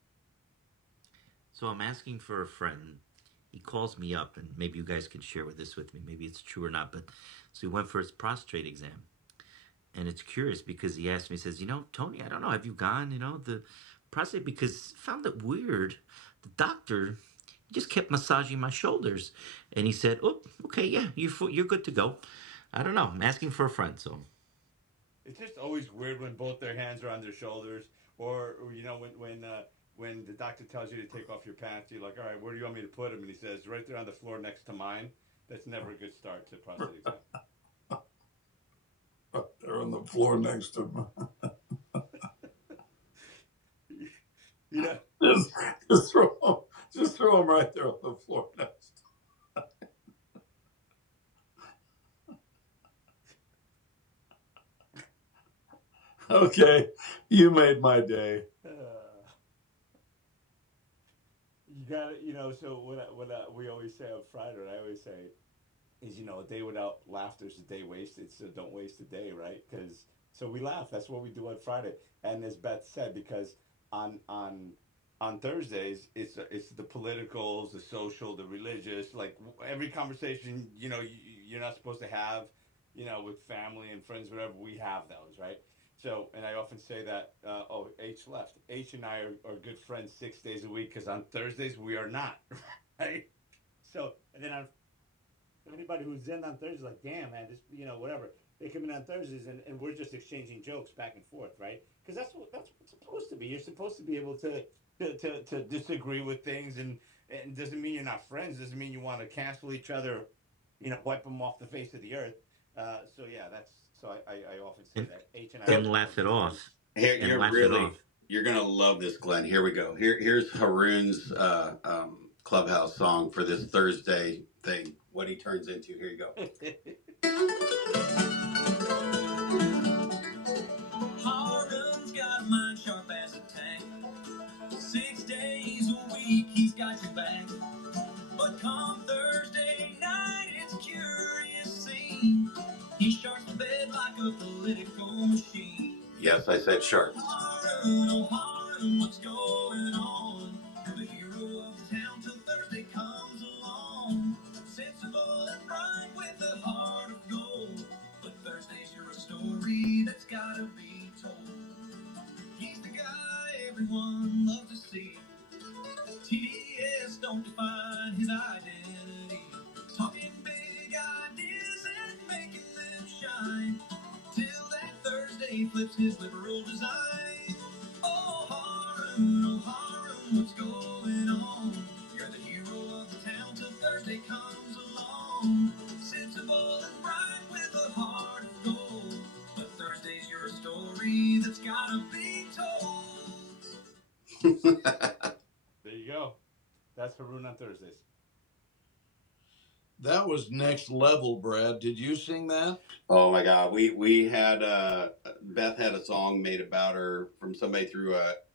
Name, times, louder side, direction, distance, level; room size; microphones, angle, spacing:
voice 1, 1.5-3.0 3.6-9.0 9.5-9.6 9.9-16.3 16.6-17.2 17.7-24.2 115.0-115.1 115.7-116.7 117.2-117.9, right 7 dB, 75° right, 0.3 m, -32 dB
voice 2, 25.2-29.6 30.0-35.1 35.5-37.2 43.2-43.4 43.9-45.0 54.9-55.0 58.6-59.3 61.7-65.3 66.0-70.0 70.3-71.9 72.2-73.5 73.9-74.7 75.2-82.4 82.9-85.6 86.0-93.2 93.8-94.7 95.7-98.3 98.6-101.8 102.0-102.6 103.0-104.6 105.0-110.2 110.8-112.3 112.7-115.8 116.2-116.6 117.2-117.3 126.4-126.7 195.8-196.3 197.0-198.0, equal, 15° right, 0.7 m, -40 dB
voice 3, 39.3-41.2 44.8-44.9 45.2-48.4 51.6-51.7 56.3-58.4 200.0-202.7, left 2 dB, 55° left, 0.7 m, -25 dB
voice 4, 117.0-117.9 118.3-126.3 127.2-193.9 194.3-195.3 203.1-205.1 205.4-208.4, left 2 dB, 75° left, 0.9 m, -31 dB
2.6 x 2.5 x 2.7 m
head